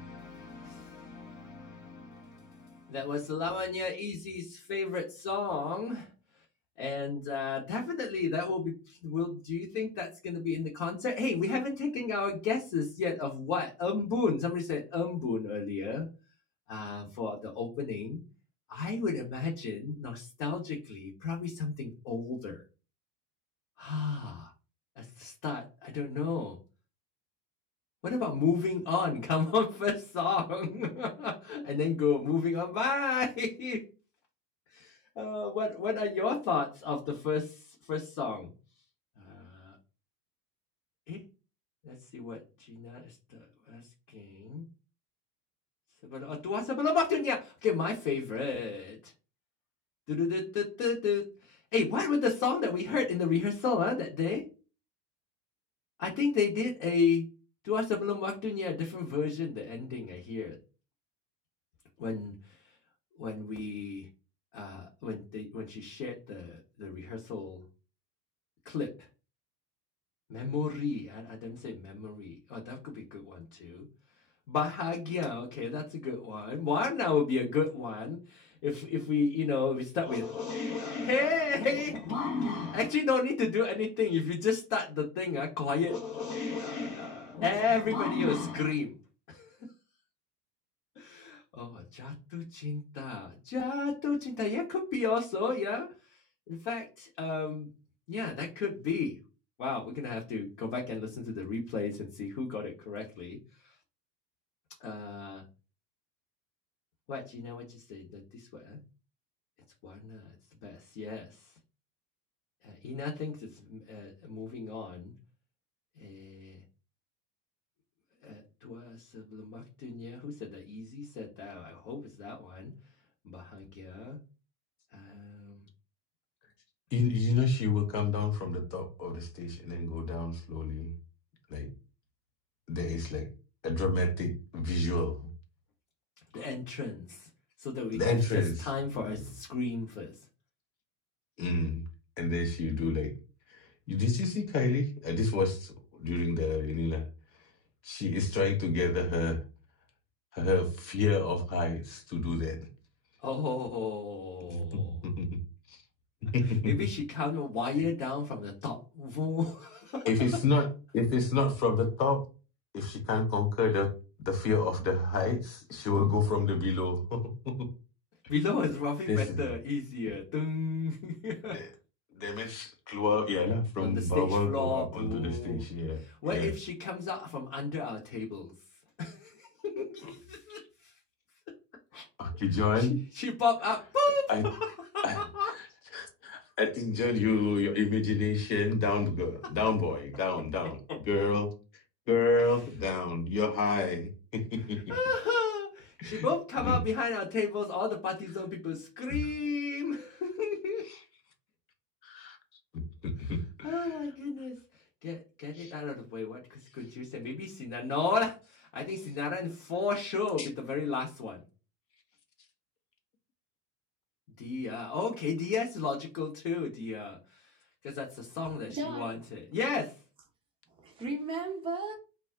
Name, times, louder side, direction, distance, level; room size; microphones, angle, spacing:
voice 1, 0.0-6.1 6.8-16.1 16.7-18.2 18.7-22.6 23.8-24.5 25.0-26.6 28.0-33.8 34.7-38.5 39.2-39.8 41.1-41.2 41.8-43.2 43.7-43.8 44.1-44.7 46.0-49.1 50.1-54.4 56.0-57.2 57.6-60.6 62.0-62.3 63.2-64.1 64.5-67.6 68.6-68.9 70.3-73.9 74.5-89.0 89.3-89.5 91.0-95.9 96.5-97.7 98.1-99.2 99.6-103.4 104.8-105.4 107.1-108.8 109.8-110.3 110.6-111.3 112.6-115.1 116.0-116.6 118.2-122.7 123.2-124.2 124.9-125.6 136.3-137.3 137.6-140.1 153.2-155.0 156.4-160.1 168.3-171.6 172.3-172.6 173.8-175.7 176.0-178.5 179.0-180.9 181.9-182.1 182.5-182.9 183.1-185.5 190.9-191.0 194.9-200.8 203.2-203.3 203.6-204.5 205.0-211.4 214.4-217.4 217.8-219.9, left 5 dB, 55° left, 0.9 m, -33 dB
voice 2, 126.9-130.9 131.5-131.7 132.7-133.3 133.6-135.3 136.3-136.4 137.9-138.7 139.1-139.2 141.4-141.8 142.2-143.1 143.9-147.0 147.8-149.4 150.3-152.6 154.5-155.3 156.3-156.6 160.1-160.7 160.9-162.2 162.7-163.9 164.3-167.5 168.3-168.5 169.1-169.5 171.5-171.7 172.2-176.5 180.0-180.1 182.2-183.0 184.3-184.4 185.0-185.2 185.9-190.8 191.1-191.5 192.1-194.8 196.0-196.3 196.6-196.8 199.1-199.2 200.9-201.0 202.0-202.4 202.7-204.0 205.5-205.7 210.4-210.5, left 4 dB, 85° left, 0.8 m, -29 dB
voice 3, 218.7-219.3 220.8-221.9, right 2 dB, 15° right, 0.3 m, -36 dB
2.3 x 2.0 x 3.6 m
hypercardioid pair, 85°, 50 cm